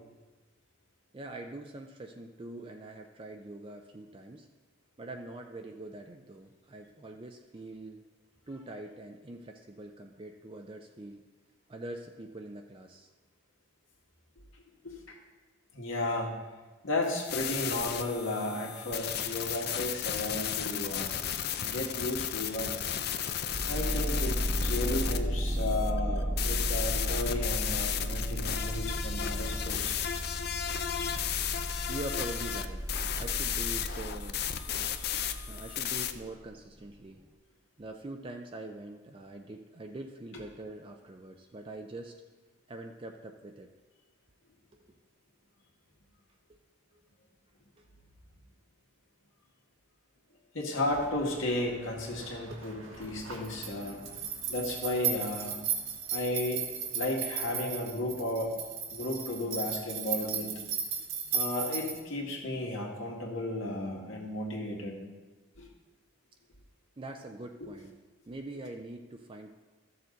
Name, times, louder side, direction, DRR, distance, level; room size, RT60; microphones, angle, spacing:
voice 1, 1.1-4.5 5.0-8.0 8.5-11.2 11.7-13.1 31.9-32.8 33.2-34.5 35.5-37.2 37.8-42.1 42.7-43.7 46.9-47.0 47.8-47.9 52.5-52.6 67.0-67.9 68.3-69.5, right 2 dB, 25° right, 3 dB, 0.4 m, -43 dB
voice 2, 14.8-15.2 15.7-16.3 16.8-21.1 21.6-22.8 23.7-30.0 30.8-31.2 35.1-35.3 50.5-54.0 54.5-55.6 56.1-56.6 56.9-58.6 58.9-60.5 61.3-65.0 65.6-65.7 67.6-67.7, left 1 dB, 80° left, -1 dB, 1.9 m, -34 dB
sound 1, 17.0-36.1, left 10 dB, 55° left, 0.5 m, -34 dB
sound 2, 23.5-36.2, equal, 5° right, 0.9 m, -34 dB
sound 3, 50.9-62.0, right 7 dB, 90° right, 1.4 m, -36 dB
13.5 x 6.8 x 3.9 m, 1.3 s
head